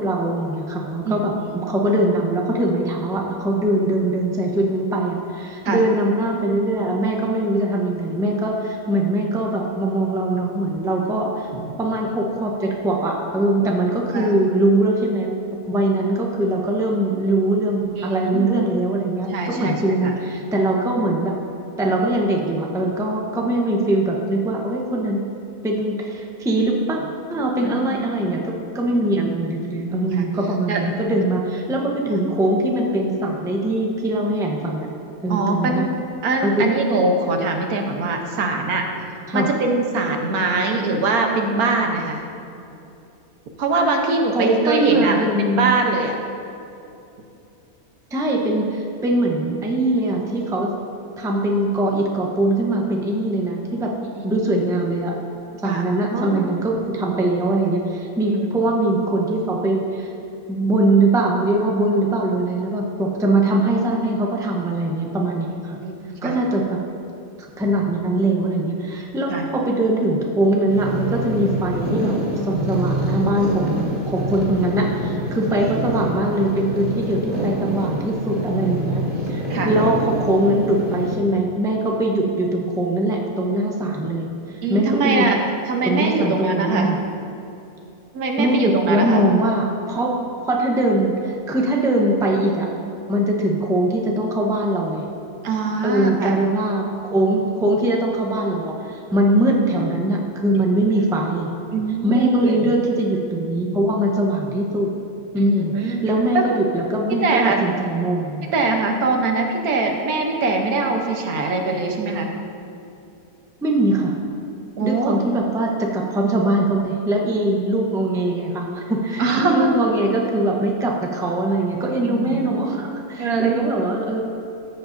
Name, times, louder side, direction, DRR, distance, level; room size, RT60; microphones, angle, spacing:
voice 1, 0.0-11.5 11.8-15.4 15.7-21.3 21.8-25.2 25.6-27.0 27.3-34.9 35.2-35.8 36.4-36.7 39.3-39.5 44.3-45.7 48.1-50.7 51.2-53.9 54.2-55.1 55.6-60.1 60.5-65.8 66.2-66.8 67.4-72.2 72.4-85.3 85.8-87.0 88.4-90.1 90.5-92.7 93.1-95.1 95.8-96.8 97.1-101.5 102.0-104.9 105.3-108.5 113.6-114.2 114.8-124.2, right 1 dB, 5° right, -1 dB, 0.6 m, -21 dB
voice 2, 1.0-1.5 5.6-5.8 11.5-11.6 14.1-14.4 18.0-18.5 19.3-20.1 27.6-28.0 29.7-30.3 30.7-30.8 32.1-32.2 35.3-35.9 36.2-38.9 39.3-42.2 43.6-46.2 54.0-54.4 55.6-56.5 58.2-58.6 65.8-66.4 69.3-69.4 75.6-75.8 79.5-79.7 84.6-85.4 85.6-86.9 88.1-89.2 95.4-96.4 101.7-102.8 105.4-106.0 106.3-106.4 107.2-107.6 108.5-112.3 114.8-115.2 119.2-119.7 122.0-122.6 123.2-123.7, right 3 dB, 85° right, 2 dB, 1.4 m, -23 dB
sound 1, 70.7-81.2, equal, 50° right, 2.6 m, -26 dB
14.0 x 7.6 x 2.6 m, 2.7 s
omnidirectional pair, 1.5 m